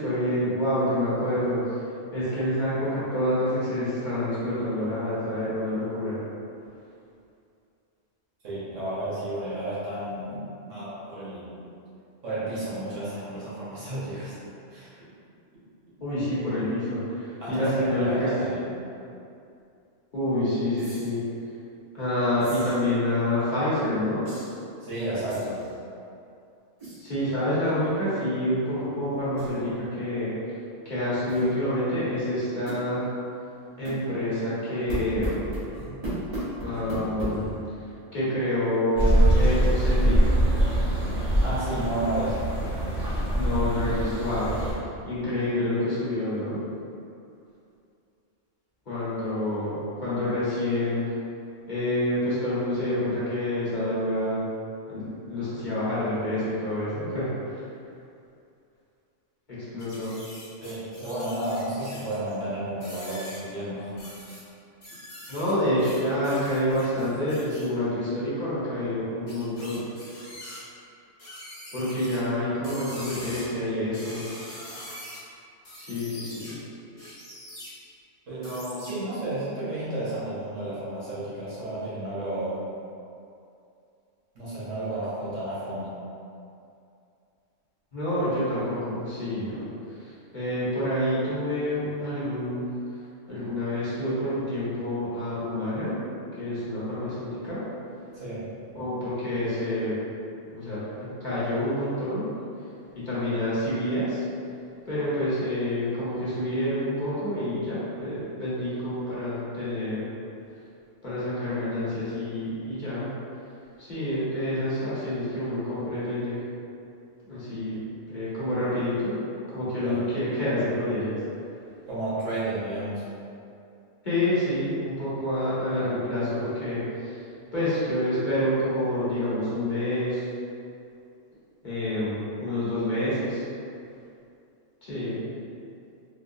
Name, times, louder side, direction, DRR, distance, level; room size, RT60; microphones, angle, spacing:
voice 1, 0.0-6.2 16.0-18.3 20.1-21.2 21.9-24.5 27.0-30.6 30.8-33.1 33.8-35.5 36.6-40.3 43.3-44.5 45.0-46.6 48.9-51.1 51.7-54.5 54.9-57.6 59.5-60.2 65.3-69.9 71.7-74.2 75.7-76.6 87.9-92.7 93.3-96.0 96.4-97.6 98.7-99.9 100.4-102.3 102.9-104.2 104.9-110.0 111.0-113.1 113.8-116.4 117.3-117.8 118.1-119.1 119.5-121.2 124.0-127.3 127.5-130.3 131.6-133.4 134.8-135.3, left 1 dB, 40° left, -12 dB, 1.2 m, -28 dB
voice 2, 8.4-11.5 12.2-14.4 14.7-15.0 17.4-18.6 24.8-25.6 41.4-42.4 60.6-63.9 78.3-82.6 84.3-86.0 98.1-98.5 119.8-120.0 121.9-123.0, right 1 dB, 85° right, -10 dB, 1.5 m, -32 dB
sound 1, 20.8-21.1 22.4-22.8 24.2-24.6 25.3-25.7 26.8-27.0 27.6-27.9 28.2-28.3 29.3-29.6 31.3-31.5 32.7-32.8 33.8-34.0 34.9-37.6, right 1 dB, 35° right, 0.9 m, -34 dB
sound 2, 39.0-44.7, right 1 dB, 5° right, 1.0 m, -23 dB
sound 3, 59.8-62.3 62.8-63.4 64.0-64.4 64.8-67.7 69.3-70.6 71.2-72.2 72.6-73.5 73.9-75.2 75.6-76.5 77.0-77.7 78.4-78.9, equal, 65° left, 1.3 m, -43 dB
3.9 x 2.4 x 2.6 m, 2.6 s
omnidirectional pair, 1.2 m